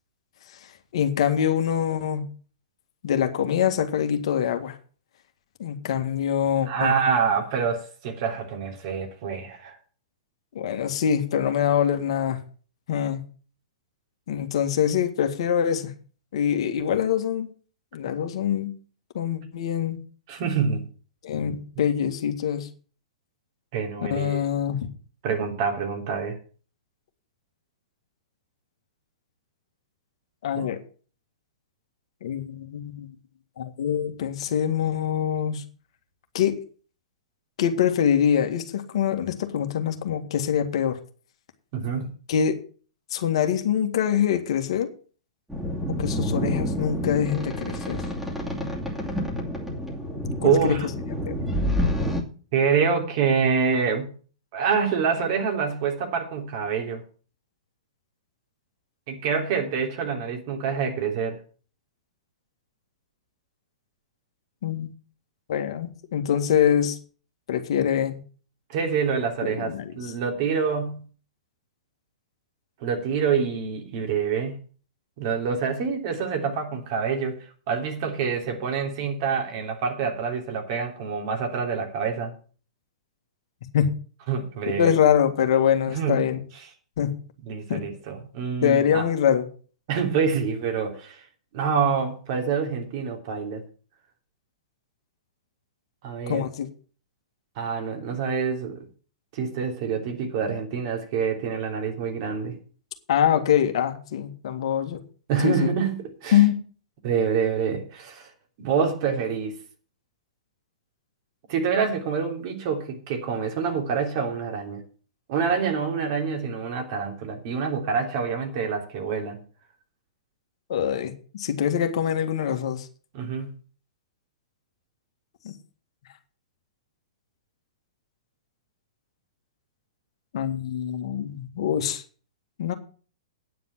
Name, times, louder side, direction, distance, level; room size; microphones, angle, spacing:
voice 1, 0.9-2.3 3.0-4.8 5.6-6.9 10.5-12.4 12.9-13.2 14.3-15.9 16.3-17.5 17.9-18.7 19.1-20.0 21.2-22.7 24.1-24.8 30.4-30.8 32.2-33.1 33.6-35.6 36.3-36.6 37.6-41.0 42.3-42.6 43.1-44.9 45.9-48.0 50.4-50.8 51.3-51.4 64.6-64.9 65.5-67.0 67.5-68.2 69.4-69.8 83.7-83.9 84.8-86.4 87.0-87.2 87.7-87.9 88.6-89.5 96.3-96.7 103.1-105.0 105.4-105.7 106.3-106.6 120.7-122.9 125.4-125.6 130.3-132.0 132.6-132.7, left 9 dB, 60° left, 1.9 m, -24 dB
voice 2, 6.7-9.8 20.3-20.9 23.7-24.4 25.2-26.4 30.6-30.7 41.7-42.1 50.4-50.9 52.5-54.1 54.5-57.0 59.1-61.4 68.7-71.0 72.8-74.6 75.2-82.3 84.3-85.0 85.9-86.3 87.5-89.1 89.9-91.2 91.5-93.6 96.0-96.5 97.6-98.9 99.3-102.6 105.3-106.4 107.0-108.3 108.6-109.6 111.5-114.8 115.3-119.4 123.1-123.5, right 6 dB, 50° right, 3.2 m, -26 dB
sound 1, 45.5-52.2, equal, 5° right, 2.6 m, -28 dB
9.5 x 7.8 x 7.6 m
hypercardioid pair, 115°, 3 cm